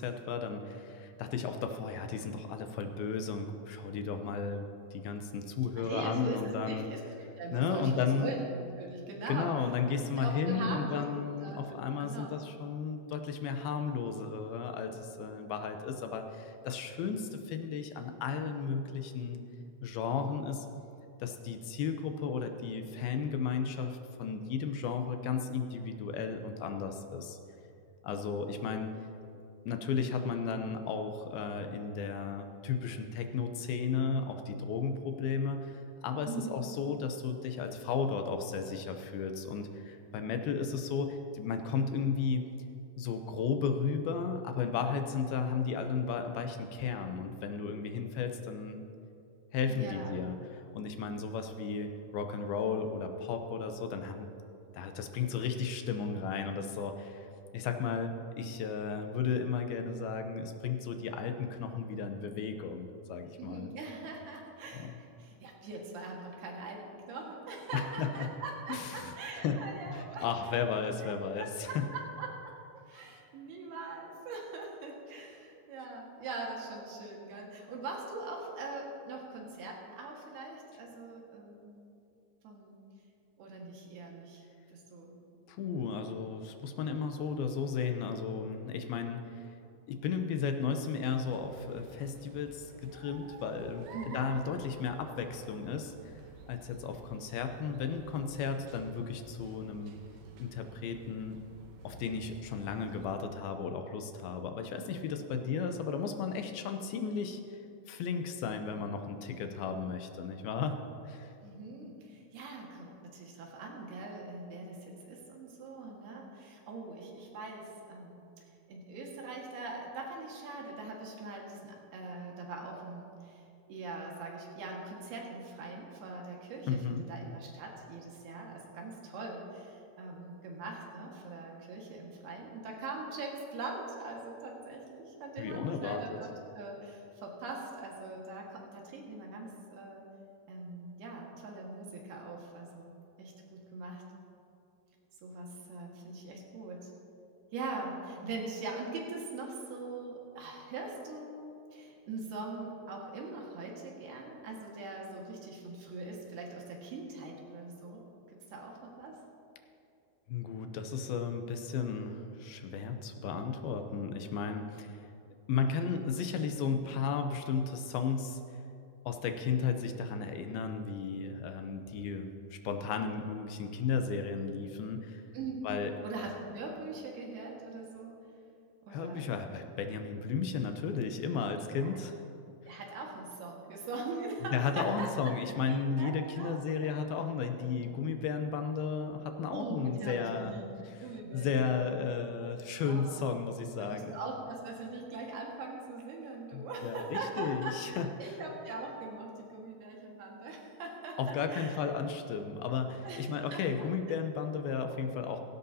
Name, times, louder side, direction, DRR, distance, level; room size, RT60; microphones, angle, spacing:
voice 1, 0.0-6.9 7.5-8.3 9.3-19.4 19.8-20.7 21.2-27.4 28.0-28.9 29.7-42.5 43.0-48.9 49.5-54.3 54.7-63.7 64.8-64.9 67.7-68.3 68.7-69.1 69.4-69.6 69.9-71.9 85.5-89.5 89.9-95.9 96.5-100.0 100.4-101.4 101.8-107.6 107.9-111.3 126.7-127.1 135.4-136.2 160.3-165.0 165.5-168.4 169.1-175.2 175.6-175.9 178.9-182.2 182.7-182.8 184.5-190.5 191.3-194.1 196.5-198.1 201.2-205.4, left 6 dB, 80° left, 7 dB, 2.6 m, -34 dB
voice 2, 5.8-9.5 10.2-11.0 11.4-12.4 36.3-36.7 49.7-50.2 63.4-70.5 71.0-71.1 71.4-72.5 72.9-81.7 82.4-82.8 83.4-84.4 84.7-85.2 93.9-94.3 111.4-118.2 118.7-136.3 136.6-140.1 140.5-142.9 143.2-144.0 145.2-146.9 147.5-151.4 151.7-158.0 158.5-159.2 175.3-178.2 178.8-179.3 181.7-182.0 182.7-185.1 185.7-187.0 189.5-190.7 191.0-192.1 192.9-193.3 193.8-201.8 203.0-203.2 203.5-203.9, right 3 dB, 90° right, -1 dB, 3.8 m, -42 dB
sound 1, 91.1-103.1, right 3 dB, 70° right, 2.3 m, -52 dB
17.0 x 16.5 x 2.8 m, 2.6 s
omnidirectional pair, 4.4 m